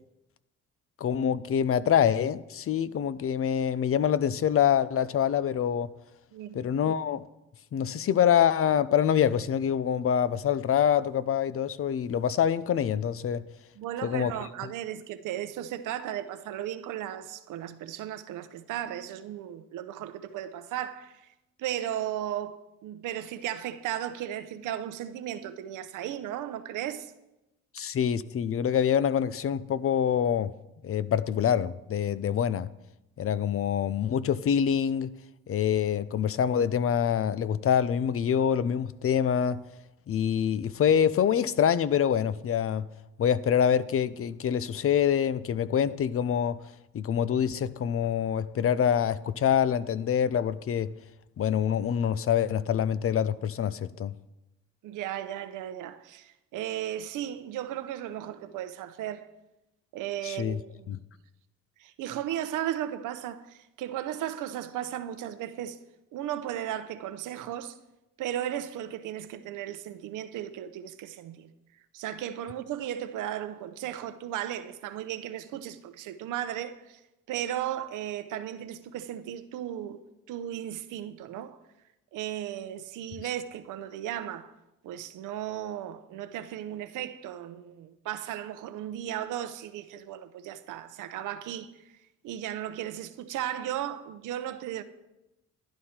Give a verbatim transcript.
como que me atrae, sí, como que me, me llama la atención la, la chavala, pero, Sí. pero no, no sé si para, para noviazgo, sino que como para pasar el rato, capaz, y todo eso, y lo pasaba bien con ella, entonces Bueno, fue pero como a que... ver, es que te- esto se trata de pasarlo bien con las, con las personas con las que estás, eso es mu- lo mejor que te puede pasar. Pero, pero si te ha afectado, quiere decir que algún sentimiento tenías ahí, ¿no? ¿No crees? Sí, sí, yo creo que había una conexión un poco eh, particular, de, de buena. Era como mucho feeling, eh, conversábamos de temas, le gustaba lo mismo que yo, los mismos temas, y, y fue, fue muy extraño, pero bueno, ya voy a esperar a ver qué, qué, qué le sucede, que me cuente y como, y como tú dices, como esperar a escucharla, a entenderla, porque, bueno, uno, uno no sabe, no está en la mente de las otras personas, ¿cierto? Ya, ya, ya, ya. Eh, sí, yo creo que es lo mejor que puedes hacer. Eh, Sí, Hijo mío, ¿sabes lo que pasa? Que cuando estas cosas pasan muchas veces uno puede darte consejos, pero eres tú el que tienes que tener el sentimiento y el que lo tienes que sentir. O sea que por mucho que yo te pueda dar un consejo, tú vale, está muy bien que me escuches porque soy tu madre, pero eh, también tienes tú que sentir tu, tu instinto, ¿no? Eh, si ves que cuando te llama pues no, no te hace ningún efecto, pasa a lo mejor un día o dos y dices, bueno, pues ya está, se acaba aquí y ya no lo quieres escuchar, yo, yo no te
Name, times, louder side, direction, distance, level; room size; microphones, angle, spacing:
voice 1, 1.0-5.9 6.5-7.2 7.7-13.4 14.0-14.3 14.6-14.7 27.7-30.5 30.8-32.7 33.2-35.1 35.5-39.6 40.1-42.9 43.2-46.6 46.9-50.9 51.4-54.1 60.2-60.6 60.9-61.0, left 8 dB, 45° left, 0.6 m, -25 dB
voice 2, 6.3-6.6 13.8-21.2 21.6-22.6 22.8-27.1 54.8-59.3 59.9-61.0 61.8-65.8 66.1-67.8 68.2-71.5 71.9-77.0 77.3-80.0 80.3-81.6 82.1-84.5 84.8-91.7 92.2-94.8, right 11 dB, 90° right, 0.8 m, -35 dB
11.5 x 11.0 x 4.4 m
cardioid pair, 90°, 30 cm